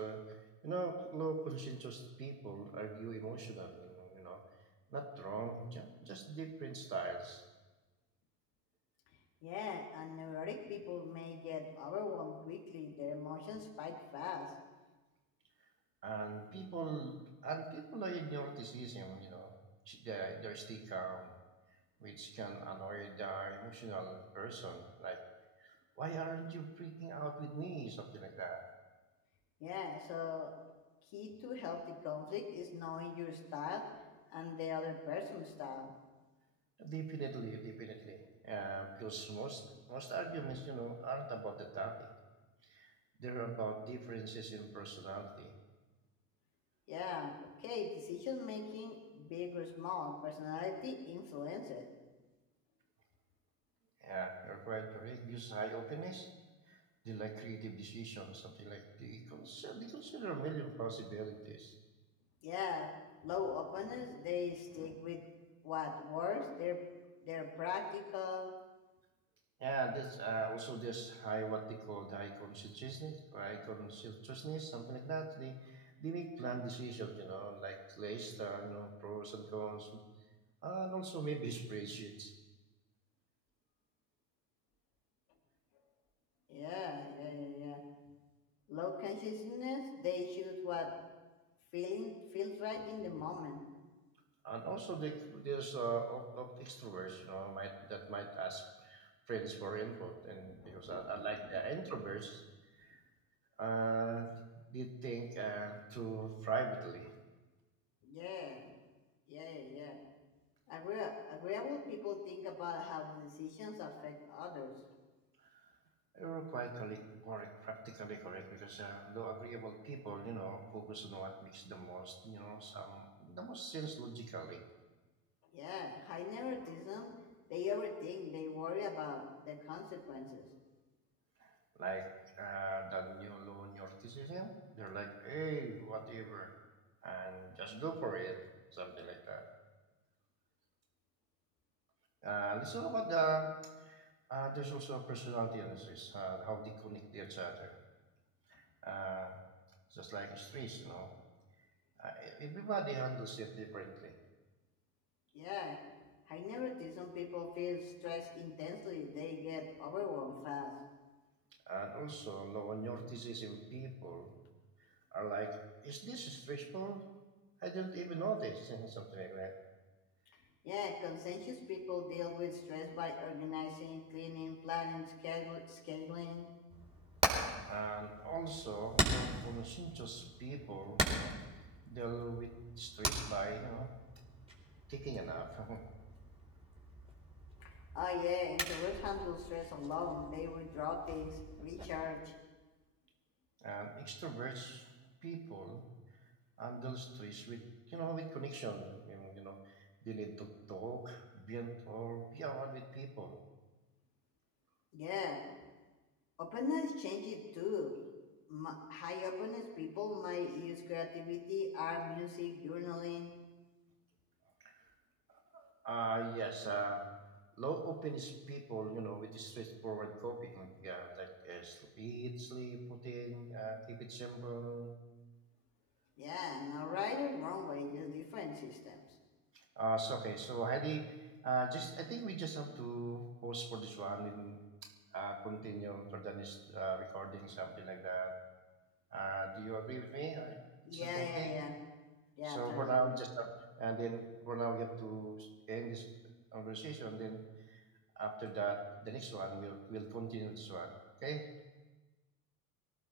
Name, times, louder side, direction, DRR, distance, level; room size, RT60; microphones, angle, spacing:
voice 1, 0.0-4.4 4.9-7.4 16.0-19.5 19.9-21.4 22.0-25.2 25.6-28.7 36.8-42.1 42.6-42.9 43.2-45.5 54.0-56.3 56.7-61.8 69.6-80.0 80.6-82.3 94.4-102.4 102.8-103.0 103.6-104.4 104.7-107.1 115.4-115.7 116.1-124.6 131.4-136.5 137.0-139.5 142.2-147.8 148.5-149.4 149.9-151.1 152.0-154.1 161.7-164.3 165.1-167.1 167.6-169.6 177.7-183.9 184.9-185.9 193.6-194.9 195.2-195.8 196.6-203.4 214.6-214.9 215.5-217.2 217.6-225.0 229.5-238.5 239.1-240.6 240.9-241.5 242.4-246.1 246.5-247.8 248.2-251.0 251.2-251.5, right 4 dB, 80° right, 5 dB, 2.1 m, -42 dB
voice 2, 9.4-14.5 29.6-30.5 31.1-33.9 34.3-35.9 46.9-51.8 62.4-62.9 63.2-65.2 65.6-66.8 67.2-68.5 86.5-87.8 88.7-90.9 91.7-93.6 100.6-101.1 108.0-108.7 109.3-110.0 110.7-114.7 125.5-127.1 127.5-130.5 155.3-155.8 156.3-160.7 170.6-176.5 187.6-192.3 204.9-205.4 206.4-207.9 208.5-213.3 226.2-229.0 240.9-241.7 242.4-243.0, left 6 dB, 50° left, 2 dB, 3.1 m, -41 dB
Hammer, 176.7-191.9, right 1 dB, 10° right, 4.0 m, -41 dB
24.0 x 17.5 x 3.3 m, 1.2 s
figure-of-eight pair, 75°, 49 cm